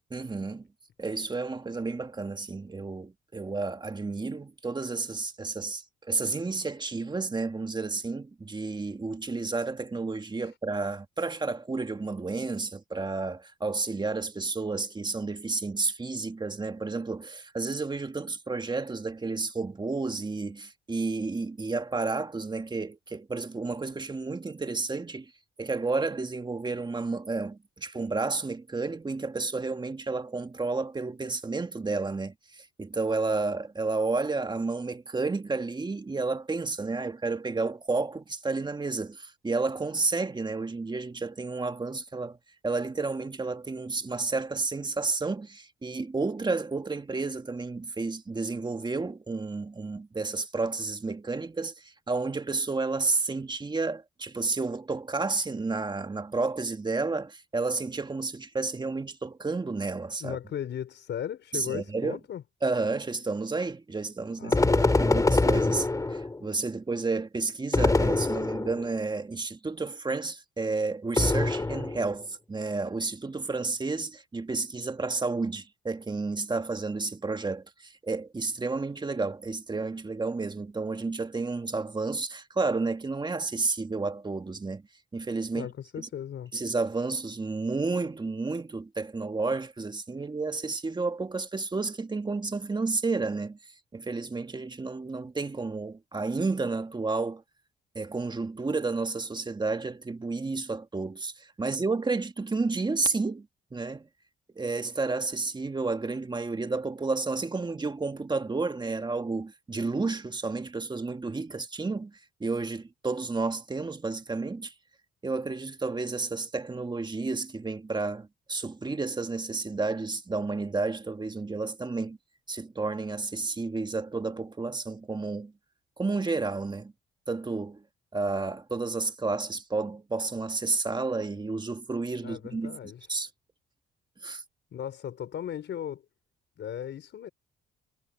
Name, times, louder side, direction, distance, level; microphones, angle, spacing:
voice 1, 0.1-0.7 1.0-25.3 25.6-42.4 42.6-60.4 61.5-62.2 62.6-84.8 85.1-85.7 86.5-93.6 93.9-97.4 97.9-103.5 103.7-104.0 104.5-114.7 115.2-122.2 122.5-125.5 126.0-126.9 127.3-127.8 128.1-132.8 133.1-133.3 134.2-134.4, right 3 dB, 20° right, 1.7 m, -31 dB
voice 2, 60.2-62.4 64.4-65.3 85.5-86.5 101.6-101.8 132.2-133.1 134.7-136.0 136.6-137.3, left 9 dB, 65° left, 5.2 m, -37 dB
sound 1, 64.5-66.5 67.7-68.9 71.2-72.1, left 2 dB, 15° left, 2.3 m, -24 dB
cardioid pair, 90°, 20 cm